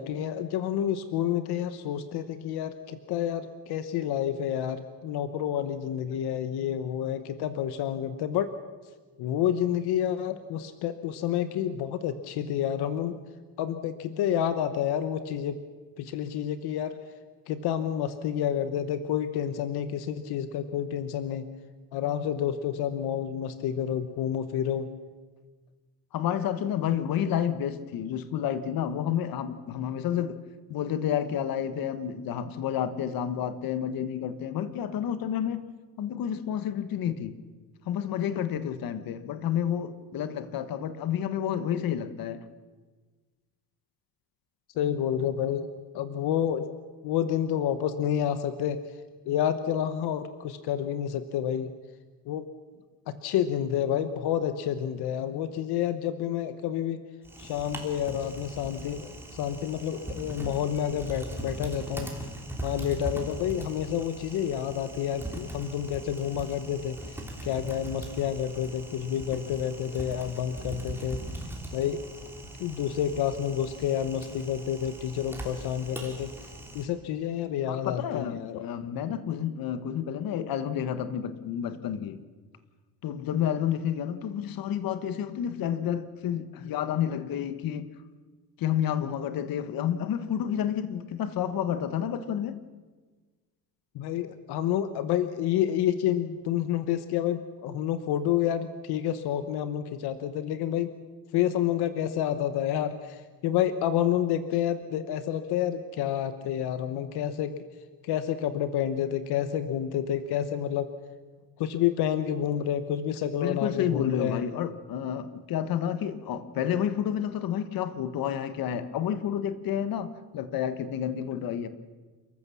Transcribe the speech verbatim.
ठीक है, जब हम लोग स्कूल में थे यार सोचते थे कि यार कितना यार कैसी लाइफ है यार, नौकरों वाली जिंदगी है, ये वो है, कितना परेशान करते हैं। बट वो जिंदगी यार उस ट- उस समय की बहुत अच्छी थी यार। हम लोग अब कितना याद आता है यार वो चीजें, पिछली चीजें की यार। कितना हम लोग मस्ती किया करते थे, कोई टेंशन नहीं, किसी चीज का कोई टेंशन नहीं। आराम से दोस्तों के साथ मौज मस्ती करो, घूमो फिरो। हमारे हिसाब से ना भाई वही लाइफ बेस्ट थी, जो स्कूल लाइफ थी ना वो हमें हम हम हमेशा से बोलते थे यार क्या लाइफ है, हम जहाँ सुबह जाते हैं शाम को आते हैं मजे नहीं करते हैं। भाई क्या था ना उस टाइम में हमें हम पे कोई रिस्पॉन्सिबिलिटी नहीं थी, हम बस मजे करते थे उस टाइम पे। बट हमें वो गलत लगता था, बट अभी हमें वो वही सही लगता है। सही बोल रहे भाई। अब वो वो दिन तो वापस नहीं आ सकते, याद के अलावा और कुछ कर भी नहीं सकते भाई। वो अच्छे दिन थे भाई, बहुत अच्छे दिन थे यार वो चीजें यार। जब भी मैं कभी भी शाम को या रात में शांति शांति मतलब अ, माहौल में अगर बैठ बैठा रहता हूँ, हाँ लेटा रहता हूँ भाई, हमेशा वो चीजें याद आती है यार कि हम तुम कैसे घूमा करते थे, क्या क्या मस्तियाँ करते थे, कुछ भी करते रहते थे यार, बंक करते थे भाई, दूसरे क्लास में घुस के यार मस्ती करते थे, टीचरों को परेशान करते थे। ये सब चीजें यार और याद पता है आती हैं यार। अ, मैं ना कुछ दिन अ, कुछ दिन पहले ना एल्बम देख रहा था अपने बच, बचपन की। तो जब मैं एल्बम देखने गया ना तो मुझे सारी बातें ऐसे होती ना फ्लैशबैक से याद आने लग गई कि कि हम यहाँ घुमा करते थे। हम हमें फोटो खिंचाने का कितना शौक हुआ करता था ना बचपन में। भाई हम लोग भाई ये ये चीज तुमने नोटिस किया भाई, हम लोग फोटो यार ठीक है शौक में हम लोग खिंचाते थे, लेकिन भाई फेस हम लोग का कैसे आता था यार कि भाई अब हम लोग देखते हैं यार, दे- ऐसा लगता है यार क्या थे यार हम लोग, कैसे कैसे कपड़े पहनते थे, कैसे घूमते थे, कैसे मतलब कुछ भी पहन के घूम रहे हैं, कुछ भी शक्ल बना बिल्कुल के सही बोल घूम रहे हो रहे भाई। हैं। और अ, क्या था ना कि अ, पहले वही फोटो में लगता था भाई क्या फोटो आया है क्या है, अब वही फोटो देखते हैं ना लगता है यार कितनी गंदी फोटो आई है।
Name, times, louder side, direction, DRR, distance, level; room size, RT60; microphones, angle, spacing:
voice 1, 0.0-8.5 9.2-13.2 13.6-15.6 16.0-17.0 17.5-21.5 21.9-24.9 44.8-45.7 45.9-46.7 47.0-48.8 49.3-51.7 52.3-52.5 53.1-57.0 57.4-62.1 62.6-67.2 67.4-71.2 71.7-72.0 72.6-76.3 76.7-78.6 93.9-100.9 101.3-107.5 108.0-110.9 111.6-114.4, left 10 dB, 85° left, 11 dB, 1.2 m, -29 dB
voice 2, 26.1-30.4 30.7-35.6 36.0-37.3 37.9-42.4 77.7-82.2 83.0-87.9 88.6-92.6 113.4-121.7, left 9 dB, 65° left, 12 dB, 1.4 m, -30 dB
Typing, 57.2-76.8, right 1 dB, 5° right, 3.1 m, -40 dB
29.5 x 14.0 x 7.1 m, 1.4 s
cardioid pair, 145°, 38 cm